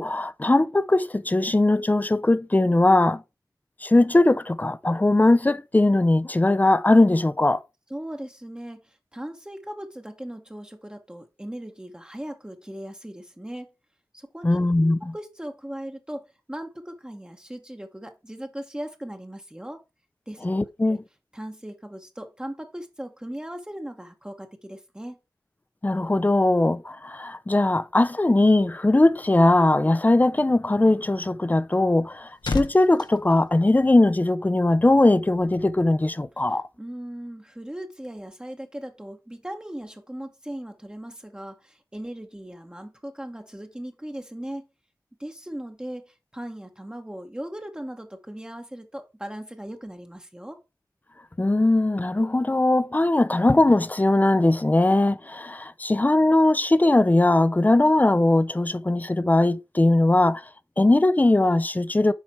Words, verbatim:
タンパク質中心の朝食っていうのは、集中力とかパフォーマンスっていうのに違いがあるんでしょうか？そうですね。炭水化物だけの朝食だとエネルギーが早く切れやすいですね。そこうにタンパん。ク質を加えると満腹感や集中力が持続しやすくなりますよ。ですへえ、ので、炭水化物とタンパク質を組み合わせるのが効果的ですね。なるほど。じゃあ、朝にフルーツや野菜だけの軽い朝食だと、集中力とかエネルギーの持続にはどう影響が出てくるんでしょうか？うーん、フルーツや野菜だけだとビタミンや食物繊維は取れますが、エネルギーや満腹感が続きにくいですね。ですので、パンや卵、ヨーグルトなどと組み合わせるとバランスが良くなりますよ。うーん、なるほど。パンや卵も必要なんですね。市販のシリアルやグラノーラを朝食にする場合っていうのは、エネルギーや集中力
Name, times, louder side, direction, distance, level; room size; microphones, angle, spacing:
voice 1, 0.0-3.2 3.8-7.6 14.4-15.1 20.4-21.0 25.8-36.6 51.4-60.4 60.8-62.1, left 2 dB, 25° left, 0.5 m, -20 dB
voice 2, 7.9-13.7 14.1-14.6 15.1-19.8 20.3-20.4 20.9-21.0 21.3-25.2 36.8-44.7 45.2-50.6, right 1 dB, 10° right, 1.0 m, -38 dB
sound 1, 31.7-34.4 34.7-34.9, left 4 dB, 80° left, 0.9 m, -34 dB
7.3 x 4.9 x 4.4 m
wide cardioid pair, 75°, 7 cm